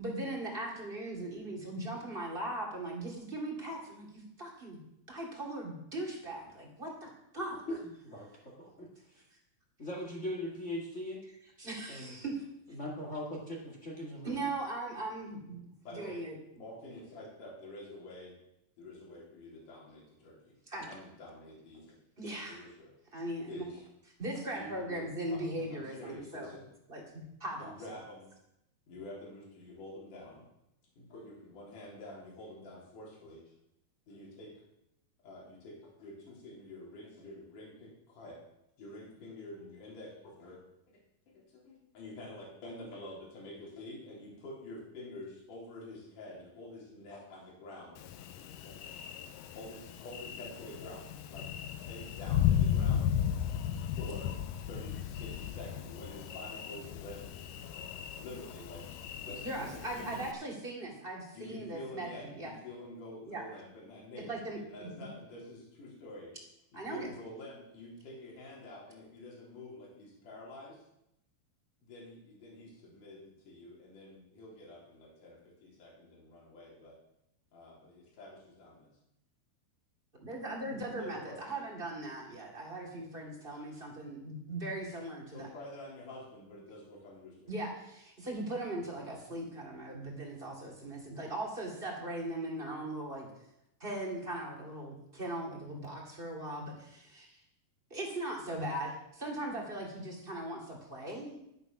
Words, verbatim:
But then in the afternoons and evenings, he'll jump in my lap and like, just give me pets. I'm like, you fucking bipolar douchebag. Like, what the fuck? Is that what you're doing your PhD in? Mental health of chickens, chickens and... No, I'm, I'm doing it. Walking inside that, there is a way, there is a way for you to dominate the turkey. I, and dominate the... Yeah. I mean, it's, this grad program is in behaviorism, so like Pablo. You grab them, you have the rooster, you hold them down. You put your one hand down, you hold them down forcefully. Then you take, uh, you take your two fingers, your ring, your ring finger, quiet, your ring finger, and your index finger, and you kind of like bend them a little bit to make it bleed, and you put your fingers over his head and hold his neck on the ground. Hold his, hold his head to the ground, like face down to the ground for thirty to sixty seconds when his body goes limp. Literally, like. Sure, I've, I've actually seen this. I've seen this method. Yeah. You feel him go, yeah. Go limp, and that it's like the. That's not, this is a true story. I know this. Go limp. You take your hand out, and if he doesn't move, like he's paralyzed, then he, then he's submitted to you, and then he'll get up in like ten or fifteen seconds and run away. But uh, he establishes dominance. There's, there's other methods. I haven't done that yet. I've had a few friends tell me something very similar to so that. Try that on your husband, but it doesn't work on the rooster. Yeah, it's like you put them into like a sleep kind of mode, but then it's also submissive. Like also separating them in their own little like pen, kind of like a little kennel, like a little box for a while. But it's not so bad. Sometimes I feel like he just kind of wants to play.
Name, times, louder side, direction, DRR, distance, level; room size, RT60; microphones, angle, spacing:
voice 1, 0.0-4.8 5.1-7.6 11.6-12.4 14.2-15.6 15.9-16.4 20.7-20.9 22.2-22.6 23.1-23.7 24.2-26.5 26.9-27.0 27.4-27.7 59.4-62.5 63.3-63.4 64.1-64.9 66.7-67.1 80.1-85.5 87.5-93.3 93.8-97.4 97.9-101.4, right 1 dB, 20° right, -2 dB, 2.0 m, -39 dB
voice 2, 8.0-9.2 9.8-11.2 11.9-12.1 12.7-14.3 59.3-59.7 80.7-80.8, left 1 dB, 30° left, -2 dB, 1.3 m, -40 dB
voice 3, 15.8-16.2 16.6-18.3 18.8-20.5 20.8-21.9 22.4-22.9 23.5-23.8 24.5-25.0 25.3-26.7 27.6-28.3 28.9-30.4 30.9-33.5 34.1-34.5 35.2-38.4 38.8-40.6 40.9-41.0 41.3-48.0 48.6-49.3 49.5-51.5 51.9-53.1 54.0-54.3 54.7-57.3 58.2-58.8 59.2-60.2 61.3-66.3 66.7-70.8 71.8-77.0 77.5-78.9 81.0-81.8 85.3-87.5, left 1 dB, 55° left, -5 dB, 5.0 m, -48 dB
Thunder, 48.0-60.3, left 9 dB, 80° left, 2.0 m, -35 dB
11.5 x 9.4 x 6.0 m, 0.81 s
omnidirectional pair, 4.6 m